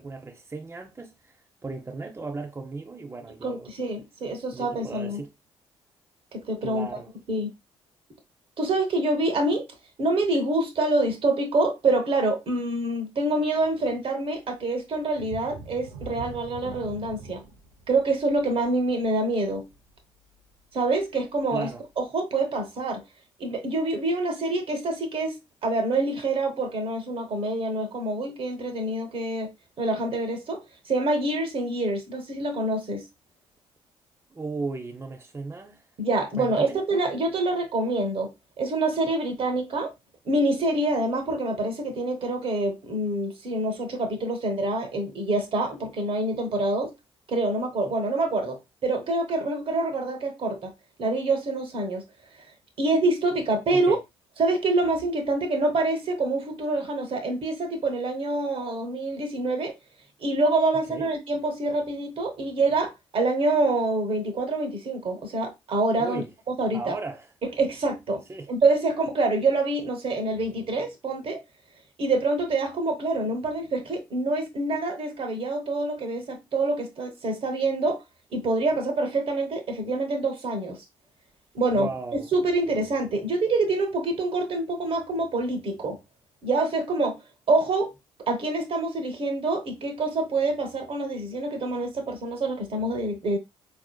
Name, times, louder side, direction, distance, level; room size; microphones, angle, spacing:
voice 1, 0.0-1.4 1.6-3.7 4.5-5.3 6.6-7.1 21.5-21.8 34.3-35.8 36.4-36.8 53.7-54.0 60.9-61.1 66.0-66.3 66.7-67.3 68.3-68.5 81.7-82.3, right 3 dB, 20° right, 0.7 m, -36 dB
voice 2, 3.4-5.2 6.3-6.9 7.3-7.5 8.6-9.7 10.0-17.4 17.9-19.7 20.7-21.7 22.0-23.0 23.4-29.5 29.8-30.6 30.9-33.1 36.0-38.3 38.6-39.9 40.2-46.9 47.3-50.7 51.0-52.0 52.8-54.0 54.4-59.7 60.2-67.0 67.4-68.2 68.5-71.4 72.0-78.0 78.3-80.8 81.5-86.0 86.4-87.2 87.5-87.9 88.3-93.4, right 2 dB, 50° right, 1.0 m, -26 dB
sound 1, 15.1-20.6 21.0-21.2 21.7-21.8, right 5 dB, 75° right, 0.5 m, -43 dB
4.1 x 2.7 x 2.2 m
hypercardioid pair, 50°, 13 cm